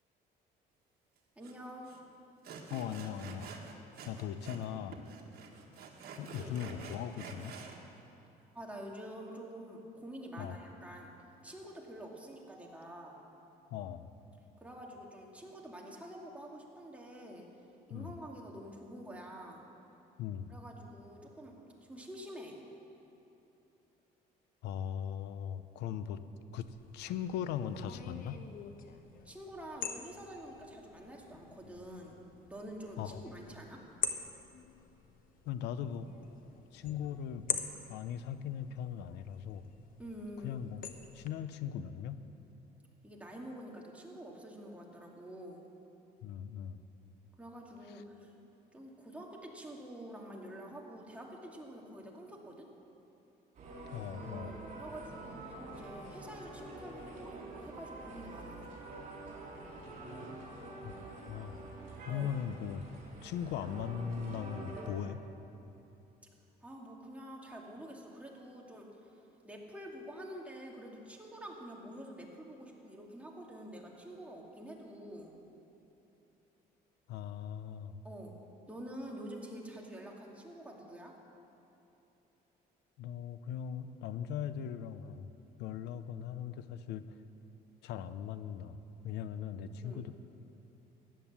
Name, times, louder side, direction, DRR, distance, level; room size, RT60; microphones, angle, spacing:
voice 1, 1.4-1.9 6.4-6.6 8.5-11.1 11.4-13.2 14.6-17.5 17.9-19.6 20.5-21.6 21.9-22.6 29.2-32.2 32.5-33.8 40.0-40.6 43.0-45.6 47.4-48.3 48.7-52.7 54.3-58.7 62.1-62.3 66.6-69.1 69.4-75.3 78.0-78.3 78.7-81.2 89.8-90.1, right 1 dB, 10° right, -1 dB, 2.3 m, -47 dB
Sawing, 1.4-1.5 1.8-2.0 2.4-4.7 4.9-7.8, right 5 dB, 65° right, 1.7 m, -48 dB
voice 2, 2.7-3.6 4.1-5.0 6.2-7.5 10.4-10.6 13.7-14.1 17.9-18.2 20.2-20.5 24.6-26.2 26.5-28.4 33.0-33.3 35.4-36.1 36.7-37.6 37.9-39.7 40.4-40.8 41.1-42.2 46.2-46.8 47.9-48.0 53.9-54.6 60.8-60.9 61.3-61.6 62.1-62.8 63.2-65.2 77.1-78.0 83.0-85.3 85.6-87.1 87.8-88.8 89.0-90.1, left 9 dB, 85° left, 12 dB, 0.7 m, -39 dB
sound 1, 26.7-41.3, left 7 dB, 55° left, 1.1 m, -45 dB
sound 2, 53.5-64.9, right 2 dB, 50° right, 4.3 m, -47 dB
15.0 x 10.0 x 7.3 m, 2.9 s
cardioid pair, 110°, 17 cm